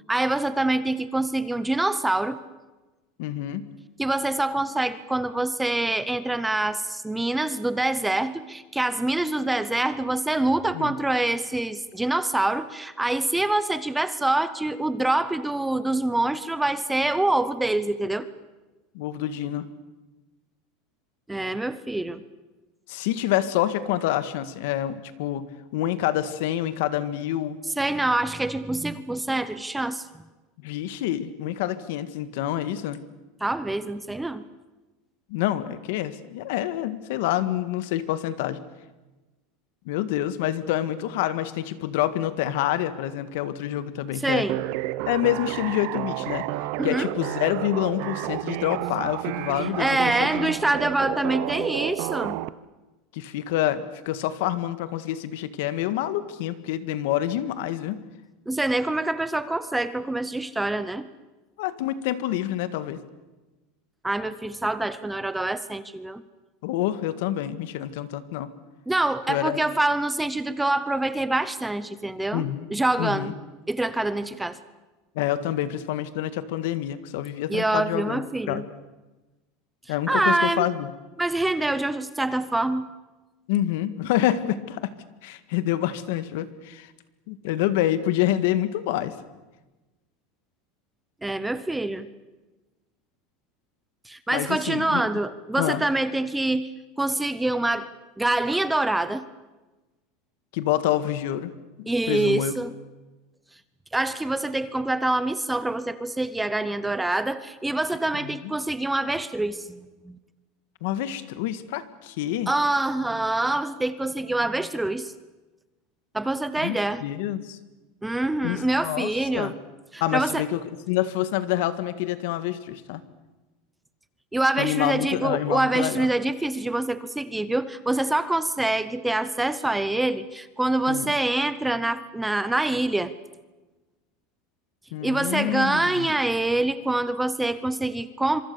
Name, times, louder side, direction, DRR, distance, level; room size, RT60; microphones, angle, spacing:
voice 1, 0.1-2.4 4.0-18.3 21.3-22.2 27.8-30.2 33.4-34.4 44.2-44.6 46.8-47.1 49.8-52.4 58.5-61.1 64.0-66.2 68.9-73.3 73.7-74.6 77.5-78.6 80.1-80.7 81.2-82.9 91.2-92.1 94.1-96.7 97.0-97.9 98.2-99.3 101.9-102.7 103.9-110.2 112.5-115.1 116.1-117.0 118.0-119.6 119.9-120.4 124.3-133.1 135.0-138.4, right 2 dB, 5° right, 14 dB, 0.8 m, -25 dB
voice 2, 3.2-3.7 10.7-10.9 18.9-19.7 22.9-25.5 25.7-27.6 30.6-33.0 35.3-38.6 39.9-44.5 45.1-46.5 46.8-50.5 53.1-58.0 61.6-63.0 66.6-68.5 69.3-69.6 72.3-72.7 73.0-73.3 75.2-78.7 79.9-80.9 83.5-84.9 85.2-86.9 87.3-89.2 94.3-95.0 95.6-95.8 100.5-101.5 101.8-102.5 108.1-108.5 110.8-112.5 116.6-117.6 118.4-119.5 120.0-123.0 124.6-126.1 130.9-131.1 134.9-136.1, left 12 dB, 65° left, 13 dB, 1.7 m, -27 dB
sound 1, 44.5-52.5, right 17 dB, 50° right, 0.9 m, -31 dB
26.0 x 24.5 x 7.0 m, 1.1 s
supercardioid pair, 170°, 0 cm